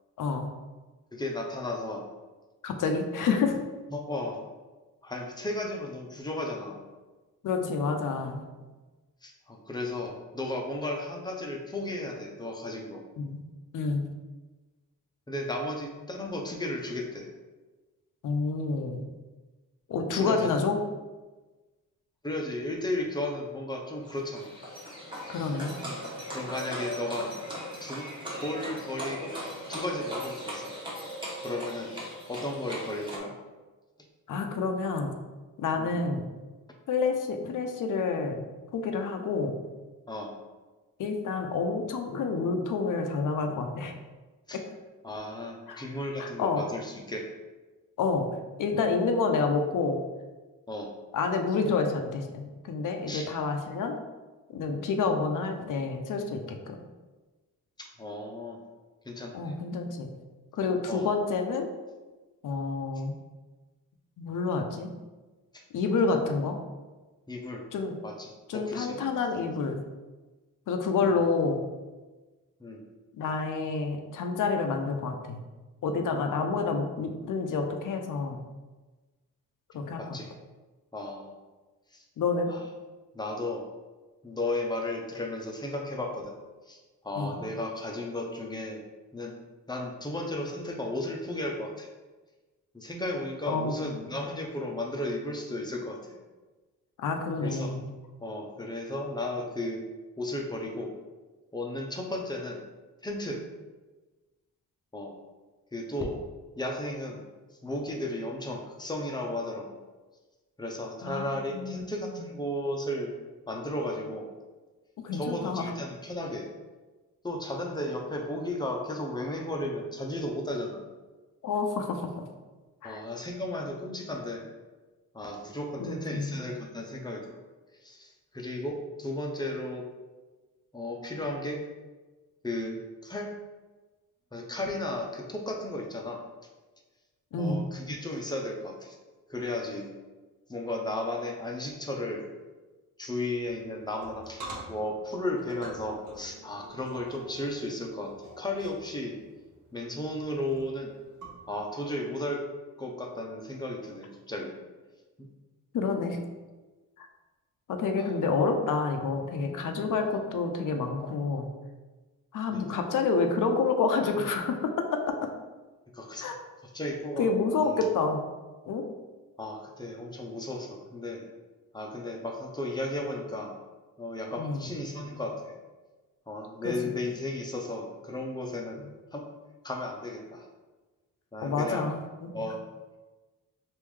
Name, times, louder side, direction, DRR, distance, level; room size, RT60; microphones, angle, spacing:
voice 1, 1.1-2.1 3.9-4.4 5.0-6.8 9.2-13.0 15.3-17.3 20.2-20.6 22.2-24.5 25.8-26.0 26.3-27.4 27.8-28.1 28.4-29.3 29.7-30.7 31.4-32.0 32.3-33.3 35.8-36.0 40.1-40.4 44.5-44.6 45.0-47.3 50.7-50.9 53.1-53.3 57.8-58.6 59.0-59.5 60.9-61.1 65.5-65.6 67.3-67.6 68.0-69.3 71.0-71.1 72.6-72.8 80.0-80.3 80.9-81.3 81.9-82.0 82.5-82.6 83.1-83.7 84.2-86.3 86.7-86.8 87.0-88.8 89.1-89.3 89.7-91.9 92.7-96.2 97.4-97.8 98.2-99.8 100.2-100.9 101.5-102.6 103.0-103.4 104.9-105.1 105.7-106.2 106.6-107.2 107.6-109.8 110.6-113.1 113.5-114.3 115.1-116.5 117.2-120.9 122.8-124.5 125.1-127.4 127.8-129.9 130.7-131.6 132.4-133.3 134.3-136.2 137.4-139.0 139.3-139.9 140.5-142.2 143.0-144.4 144.7-149.2 149.7-150.9 151.5-152.4 152.8-154.6 155.2-155.3 158.0-158.1 162.5-162.8 165.9-166.3 166.7-167.6 169.4-171.3 171.7-173.5 174.0-175.5 176.3-178.8 179.1-179.3 179.6-180.5 181.3-181.9 182.3-182.6, left 1 dB, 10° left, 1 dB, 0.6 m, -34 dB
voice 2, 2.6-3.6 7.4-8.4 13.2-13.4 13.7-14.0 18.2-19.0 19.9-20.8 25.3-25.7 34.3-35.1 35.6-36.3 36.9-38.5 38.7-39.5 41.0-43.9 45.7-45.8 46.2-46.6 48.0-48.3 48.6-50.0 51.1-53.9 54.5-56.8 59.3-60.1 60.5-61.7 62.4-63.1 64.2-64.9 65.7-66.6 67.7-67.9 68.5-69.8 70.7-71.6 73.1-75.4 75.8-78.4 79.7-80.2 82.2-82.5 87.2-87.4 93.5-93.8 97.0-97.9 111.0-112.2 115.0-115.7 121.4-122.0 122.8-123.0 125.8-126.3 137.3-137.7 155.7-156.2 157.0-157.1 157.7-161.5 162.3-165.1 166.2-166.4 167.2-168.2 168.7-168.8 174.4-174.7 176.6-177.0 181.4-182.3, left 4 dB, 60° left, 5 dB, 0.6 m, -28 dB
Livestock farm animals working animals, 24.1-33.2, equal, 15° right, 1.1 m, -38 dB
sound 1, 143.4-151.6, right 1 dB, 60° right, 1.0 m, -46 dB
3.5 x 2.6 x 3.1 m, 1.2 s
cardioid pair, 65°, 35 cm